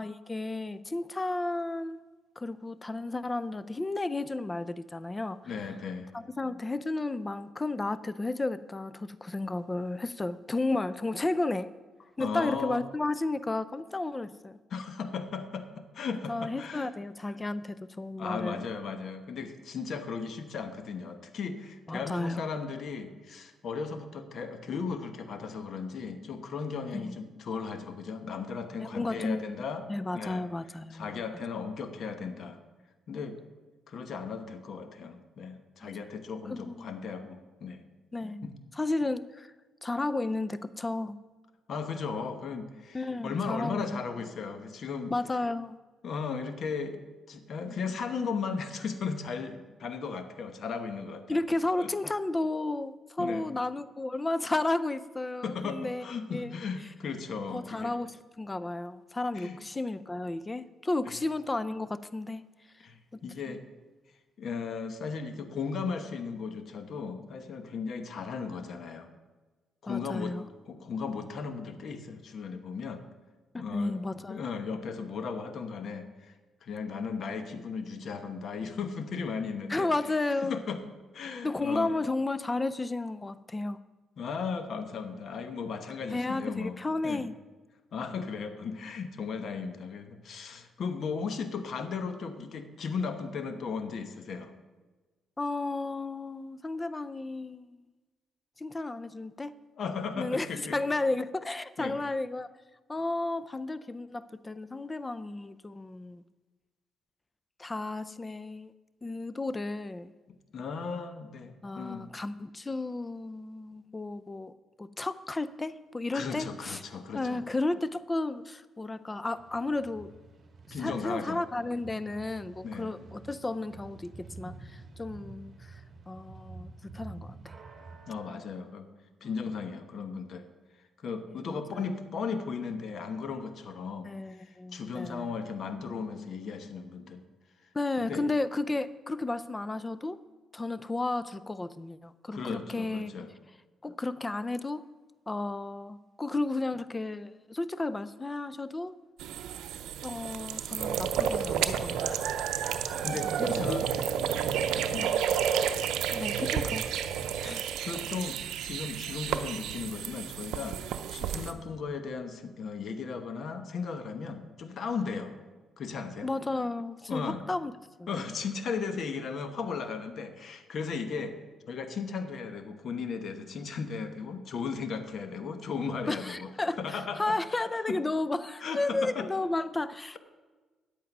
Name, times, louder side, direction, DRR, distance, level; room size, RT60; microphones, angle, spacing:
voice 1, 0.0-2.0 2.4-5.6 6.1-11.7 12.2-14.6 16.3-18.7 21.9-22.4 26.9-27.2 28.8-29.5 29.9-31.2 35.8-35.9 36.5-36.9 38.1-39.5 39.8-41.2 42.9-44.0 45.1-45.8 51.3-56.0 56.3-56.6 57.5-62.4 63.5-63.6 69.9-70.4 73.5-74.4 79.7-80.6 81.4-83.8 86.1-87.3 95.4-97.8 98.6-99.5 100.2-100.5 100.7-102.5 102.9-106.2 107.6-108.7 109.0-110.1 111.6-116.8 117.1-120.1 120.7-125.8 126.1-127.3 131.3-131.9 134.0-135.3 137.7-140.2 140.5-143.1 143.8-144.8 145.3-149.0 150.0-152.2 153.1-153.9 156.1-156.9 157.4-157.7 166.2-167.7 168.0-168.1 176.1-180.2, left 2 dB, 20° left, 15 dB, 0.4 m, -33 dB
voice 2, 5.4-6.1 12.2-12.8 14.7-16.9 18.2-29.8 30.1-30.4 30.9-32.6 33.1-33.4 33.9-37.8 38.4-38.6 41.7-45.1 46.0-47.0 47.3-51.2 51.8-51.9 53.2-53.4 55.4-57.9 59.3-59.6 61.1-61.2 62.8-63.6 64.4-69.1 69.8-70.4 70.7-73.0 73.6-74.0 74.3-76.3 76.6-79.9 80.4-80.8 81.1-81.9 84.2-87.2 87.9-94.5 99.8-100.8 101.8-102.0 110.5-112.1 116.1-117.4 120.7-121.4 122.6-122.9 128.1-128.9 129.2-130.5 131.0-137.2 138.0-138.2 142.3-143.3 152.6-153.9 154.9-155.2 157.5-160.8 161.1-165.3 165.8-166.3 167.1-167.4 168.1-171.4 171.7-176.5 176.8-177.6 177.9-178.0 178.6-179.3, left 5 dB, 60° left, 8 dB, 1.0 m, -36 dB
sound 1, 119.4-128.4, right 3 dB, 40° right, 1.8 m, -49 dB
Water sounds, 149.2-161.5, right 8 dB, 85° right, 0.6 m, -31 dB
10.5 x 8.3 x 5.3 m, 1.3 s
cardioid pair, 90°, 0 cm